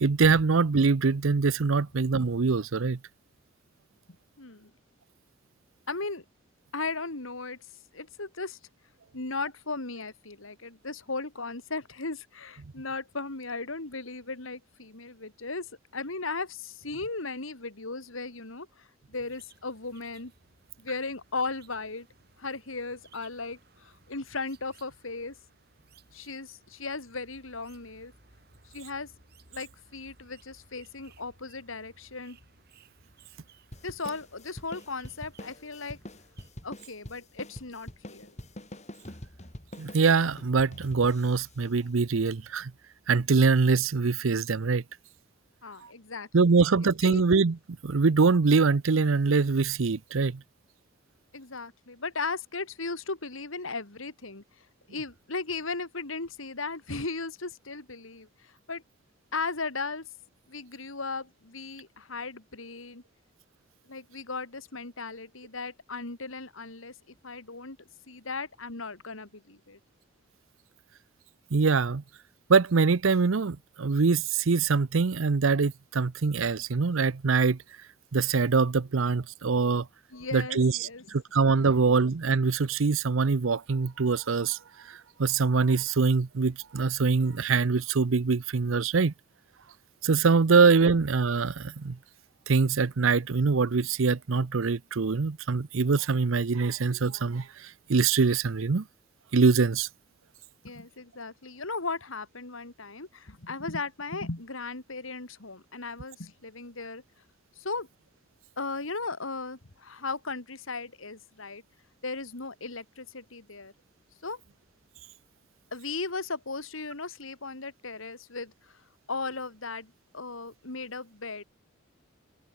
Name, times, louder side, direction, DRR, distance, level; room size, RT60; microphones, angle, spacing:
voice 1, 0.0-3.0 39.8-42.7 43.1-44.8 46.3-47.6 47.8-50.4 71.5-72.0 72.5-77.6 78.1-79.9 80.3-84.6 84.9-89.1 90.0-92.0 92.5-98.8 99.3-99.9, right 4 dB, 80° right, 0.7 m, -24 dB
voice 2, 4.4-4.7 5.9-6.2 6.7-7.6 7.9-8.6 9.1-20.3 20.8-22.1 22.4-25.4 26.1-28.1 28.6-29.1 29.5-32.4 33.8-36.0 36.6-38.3 45.6-46.3 46.6-46.7 47.0-47.2 51.3-54.4 54.9-58.8 59.3-60.1 60.5-63.0 63.9-67.8 68.1-69.8 80.1-81.1 81.6-81.7 100.6-107.0 107.6-107.9 108.6-111.6 112.0-113.7 114.2-114.4 115.7-118.8 119.1-121.4, left 3 dB, 85° left, 2.8 m, -36 dB
sound 1, 19.1-36.5, right 3 dB, 50° right, 6.5 m, -60 dB
sound 2, 33.7-42.5, left 1 dB, 35° left, 6.7 m, -46 dB
open air
head